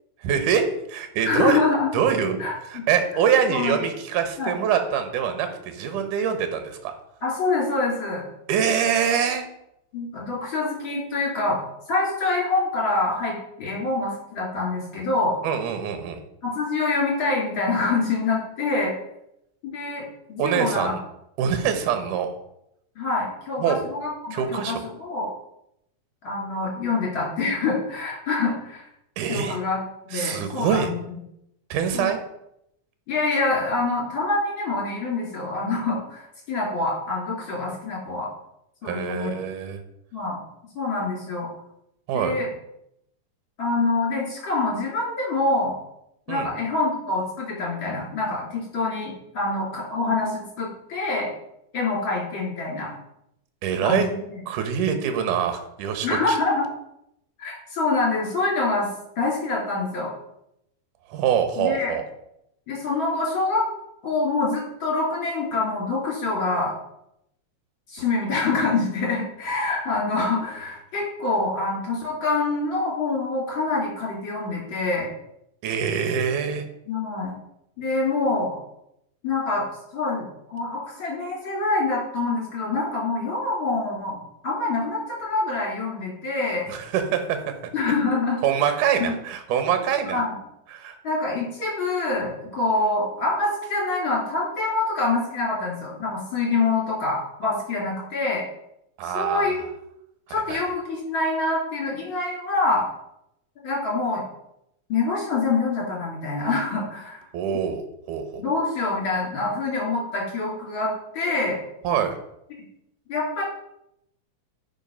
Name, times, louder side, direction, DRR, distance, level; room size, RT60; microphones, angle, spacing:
voice 1, 0.2-1.6 1.9-2.4 2.7-7.0 8.5-9.5 15.4-16.2 20.4-21.0 21.4-22.3 23.6-23.8 24.3-24.8 29.2-29.6 30.1-30.9 31.7-32.2 38.8-39.8 42.1-42.4 46.3-46.5 53.6-54.0 54.5-56.4 61.1-62.0 75.6-76.6 86.7-87.4 88.4-90.2 90.7-91.0 99.0-99.5 100.5-100.6 107.3-108.4 111.8-112.2, right 8 dB, 70° right, 7 dB, 2.5 m, -24 dB
voice 2, 1.2-1.9 2.4-2.8 3.5-3.8 4.4-4.6 7.2-8.2 9.9-11.6 11.9-15.4 16.4-18.9 19.6-20.0 20.3-20.9 23.0-25.3 26.2-28.9 29.3-29.8 30.1-31.2 31.9-32.1 33.1-38.3 38.8-39.3 40.1-40.4 40.8-41.5 42.1-42.5 43.6-45.8 46.3-51.3 51.7-52.9 53.8-54.1 56.0-56.6 57.4-58.9 59.2-60.1 61.6-61.9 62.7-63.7 64.0-66.7 67.9-75.1 76.9-77.3 77.8-78.6 79.2-79.6 79.9-84.2 84.4-86.7 87.7-88.4 89.0-89.1 90.1-90.4 91.0-98.4 99.0-99.7 100.3-102.8 103.6-104.2 104.9-107.2 108.4-111.6 113.1-113.4, left 3 dB, 35° left, -3 dB, 4.1 m, -25 dB
9.1 x 5.6 x 5.6 m, 0.80 s
omnidirectional pair, 3.9 m